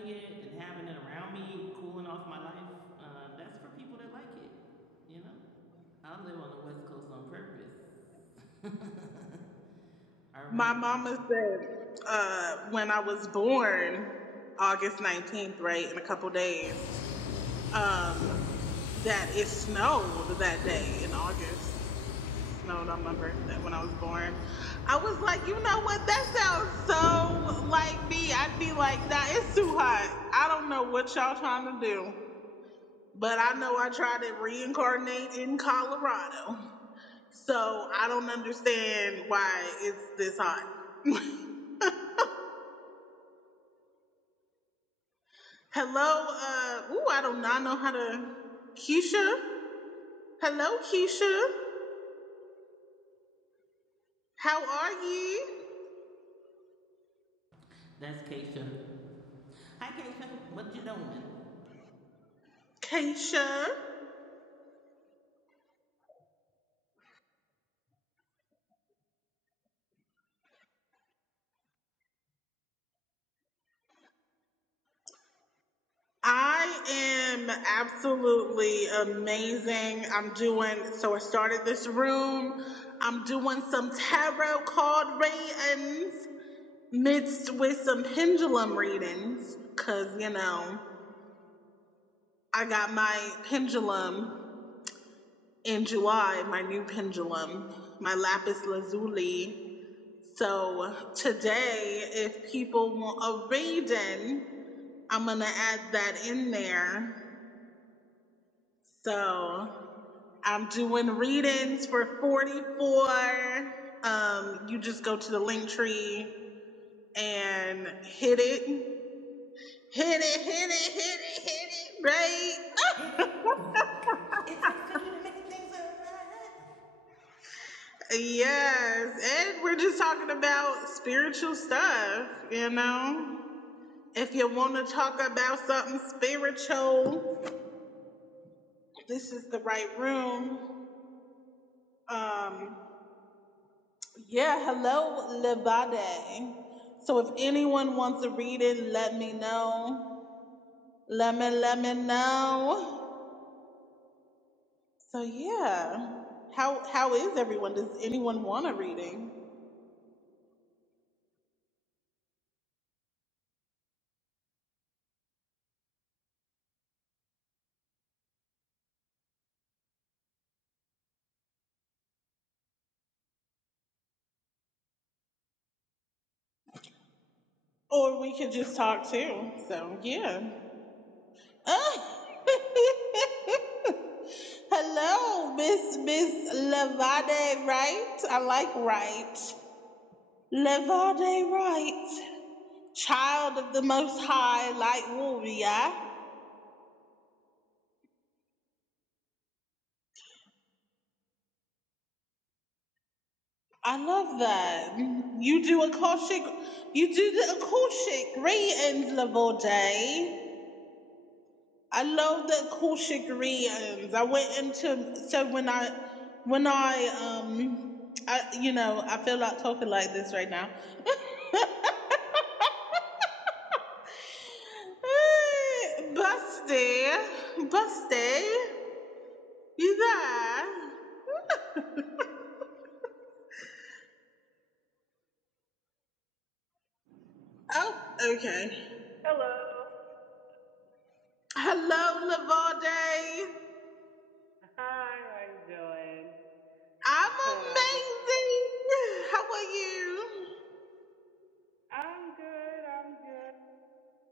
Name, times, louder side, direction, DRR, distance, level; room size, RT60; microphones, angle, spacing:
voice 1, 0.0-10.8 57.5-61.7 123.0-123.7 124.3-126.8, right 1 dB, 10° right, -1 dB, 1.4 m, -45 dB
voice 2, 10.5-11.7 12.0-14.1 14.6-16.8 17.7-18.4 18.9-21.7 22.6-32.1 33.1-36.7 37.0-37.1 37.5-40.7 41.0-41.4 41.8-42.3 45.4-48.3 48.8-49.4 50.4-51.5 54.4-55.6 62.8-63.8 76.2-86.1 86.9-89.4 89.8-90.8 92.5-94.3 95.6-99.5 100.4-104.4 105.1-107.1 109.0-109.8 110.4-113.8 114.0-116.3 117.1-118.9 119.6-124.7 127.4-133.4 134.1-137.5 138.9-140.6 142.1-142.7 144.2-146.5 147.1-150.0 151.1-153.0 155.1-156.1 156.5-159.3 177.9-180.6 181.6-184.0 184.3-189.5 190.5-192.4 193.0-196.0 200.2-200.3 203.8-210.3 211.9-215.9 216.5-217.8 218.3-228.7 229.8-231.0 231.3-232.3 233.5-234.0 237.7-238.9 241.5-243.5 247.0-250.5, left 2 dB, 10° left, 11 dB, 0.5 m, -29 dB
sound 1, 16.6-29.7, left 7 dB, 70° left, 0.7 m, -36 dB
voice 3, 237.1-237.7 239.1-239.9 244.8-246.3 247.5-248.0 251.9-253.5, right 10 dB, 60° right, 11 dB, 0.4 m, -38 dB
7.7 x 7.2 x 6.7 m, 2.9 s
supercardioid pair, 115°, 0 cm